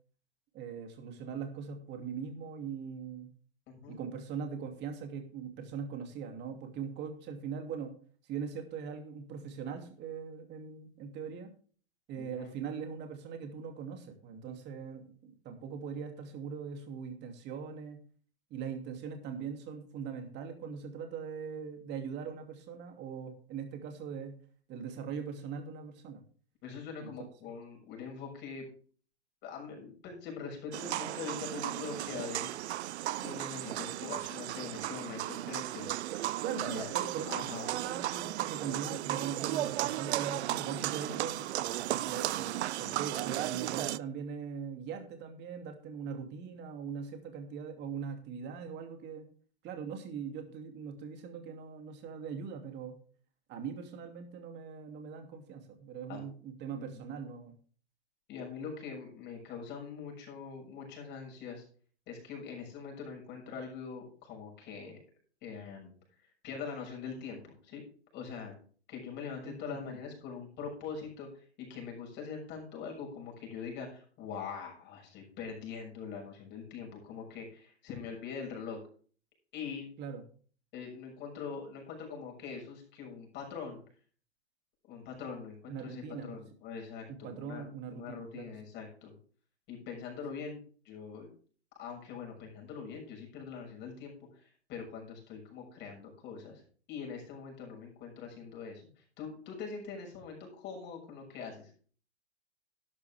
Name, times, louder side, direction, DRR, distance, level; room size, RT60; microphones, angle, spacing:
voice 1, 0.5-3.3 3.9-7.9 8.2-11.5 12.1-18.0 18.5-24.3 24.7-26.2 27.0-27.1 36.4-42.5 42.8-49.2 49.6-52.9 53.5-57.5 69.4-70.0 80.0-80.2 85.7-86.4 87.2-88.5, right 6 dB, 30° right, 5 dB, 2.8 m, -41 dB
voice 2, 3.7-4.0 12.2-12.6 26.6-28.7 29.4-32.6 33.1-35.9 36.5-36.9 37.2-37.7 56.1-56.2 56.7-56.8 58.3-61.6 62.1-65.0 65.4-65.9 66.4-67.8 68.1-68.5 68.9-78.8 79.5-79.9 80.7-83.8 84.9-89.1 89.7-90.6 90.8-91.3 91.8-96.6 96.9-98.9 99.2-101.7, left 6 dB, 30° left, 1 dB, 6.6 m, -43 dB
sound 1, 30.7-44.0, right 14 dB, 75° right, 0.5 m, -35 dB
12.5 x 11.0 x 3.5 m, 0.42 s
hypercardioid pair, 135°, 33 cm